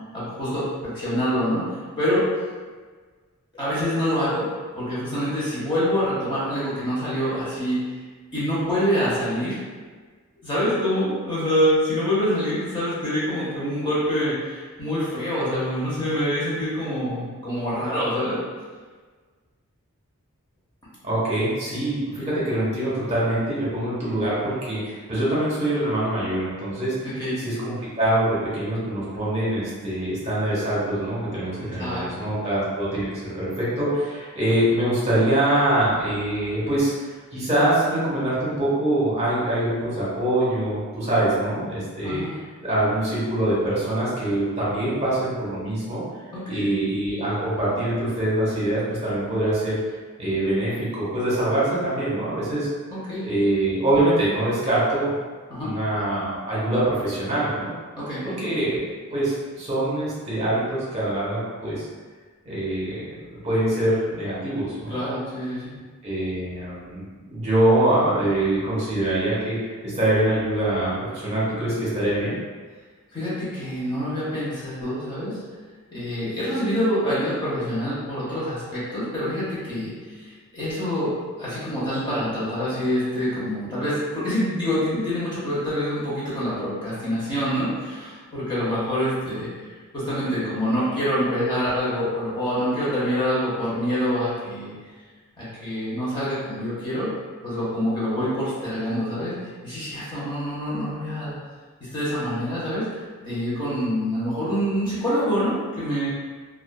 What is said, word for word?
a justo perfeccionarlo, ¿no? Pero a veces no lo hago, porque justamente si vuelvo a retomar algo que no salió así y no vuelve a salir, ¿sabes cómo? O sea, si no vuelve a salir, ¿sabes? Te doy como que un golpe muy feo, o sea, no sé, me haría sentir como como raro, ¿sabes? Okey, sí, fíjate que lo entiendo totalmente y me pongo en tu lugar porque, pues, yo también soy el hermano mayor, entonces, Okey, sí es complicado, de pequeños, pues, nos ponen, este, estándares altos, ¿no? Que tenemos que tener buenas exacto. notas, todo tiene que ser perfecto. Eh, me gustaría, eh, pues, quizás recomendarte un poco, hay hay grupos de apoyo, tú sabes, ¿no? Este, Ajá, algún círculo de personas que también pasen por lo mismo, okey, y al compartir entre ustedes las ideas, pues, también podría ser eh, benéfico, pues, desahogarse también, ¿no? A veces, okey, eh, obviamente no descarto ajá, una ayuda profesional, ¿no? okey, Porque, pues, son, este, hábitos que a la larga, pues, eh, pueden ser negativos, ¿no? claro, sí, sí, sí. Eh, yo, ah, eh, consideraría que estaría bien ayuda profesional, ¿tú crees que estaría bien? Fíjate que no lo había pensado, ¿sabes? Eh, he recibido ayuda profesional por otros aspectos, pero fíjate que eso, así como tal, para tratar así, este, como tal vez porque sí, digo, ti tiene mucho que ver, tal vez, un poquito con la procrastinación, ¿no? Porque a lo mejor, este, justamente, como no quiero empezar algo o o no quiero terminar algo por miedo a que a que no salga como yo quiero, pues, lo como que lo voy postergando, ¿sabes? Y sí es cierto, no no no no lo había visto de esa manera, ¿sabes? De ir con, a lo mejor, un psicólogo, ¿no? Que me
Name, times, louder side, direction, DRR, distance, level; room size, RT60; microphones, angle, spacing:
voice 1, 0.1-1.7 2.0-2.2 3.5-4.4 4.8-7.8 8.3-9.6 10.4-18.4 27.0-27.4 31.6-32.0 42.0-42.3 46.3-46.7 52.9-53.3 55.5-55.7 58.0-58.2 64.9-65.8 73.1-75.4 75.9-81.1 81.4-89.5 89.9-94.7 95.4-97.1 97.4-99.4 99.6-101.3 101.8-102.8 103.2-106.1, equal, 20° left, -10 dB, 0.9 m, -26 dB
voice 2, 21.0-26.9 27.4-36.9 37.3-42.2 42.6-46.0 46.5-49.8 50.2-52.7 53.2-55.1 55.6-57.7 58.2-61.8 62.4-63.0 63.4-65.0 66.0-72.4, right 1 dB, 30° right, -8 dB, 0.9 m, -24 dB
2.5 x 2.3 x 2.3 m, 1.5 s
head